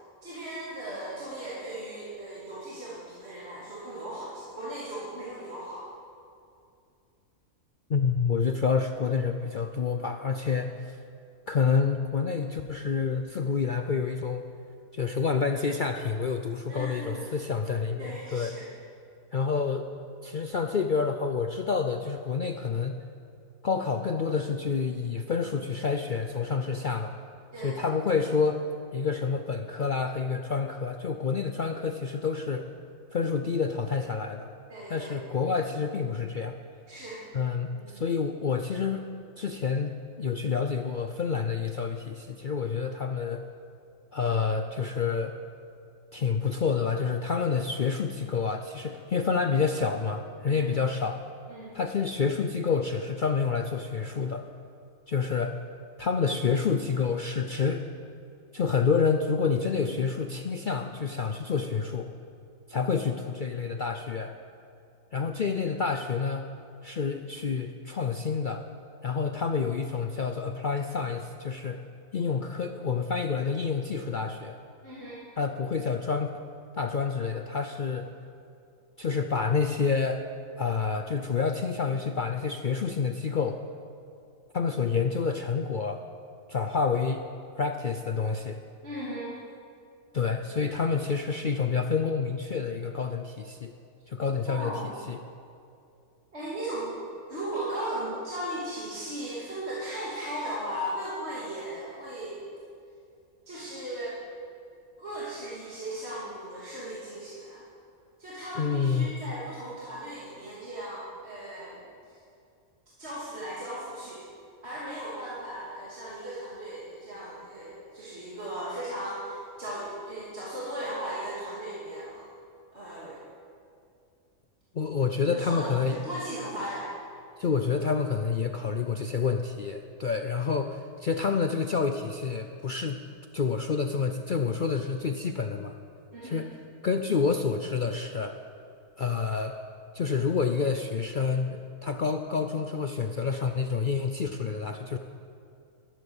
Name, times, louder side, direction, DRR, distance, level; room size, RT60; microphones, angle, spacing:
voice 1, 0.2-5.9 16.7-17.4 18.0-18.7 27.5-27.9 34.7-35.1 36.9-37.2 37.7-38.0 50.4-50.7 51.5-51.8 74.8-75.3 88.8-89.4 94.5-94.9 96.3-97.0 97.3-102.4 103.5-104.2 105.0-107.7 108.2-112.2 113.0-114.2 114.6-122.3 122.7-123.2 125.2-126.9 136.1-136.5, right 1 dB, 45° right, -8 dB, 3.1 m, -37 dB
voice 2, 7.9-11.0 11.5-14.5 14.9-18.5 19.3-19.9 20.2-23.0 23.6-27.1 27.6-28.6 28.9-32.7 33.1-34.5 34.9-36.6 37.3-39.1 39.4-43.4 44.1-45.4 46.1-51.2 51.7-54.5 55.1-55.6 56.0-57.9 58.5-62.1 62.7-64.3 65.1-66.5 66.8-68.6 69.0-71.8 72.1-74.6 75.4-76.4 76.7-78.1 79.0-80.2 80.6-83.6 84.5-86.0 86.5-87.2 87.6-88.6 90.1-93.7 94.1-95.2 108.6-109.1 124.7-126.0 127.4-133.0 133.3-135.8 136.2-136.5 136.8-138.4 139.0-139.5 139.9-145.0, left 5 dB, 50° left, 6 dB, 0.6 m, -28 dB
13.5 x 12.5 x 7.2 m, 2.5 s
omnidirectional pair, 1.5 m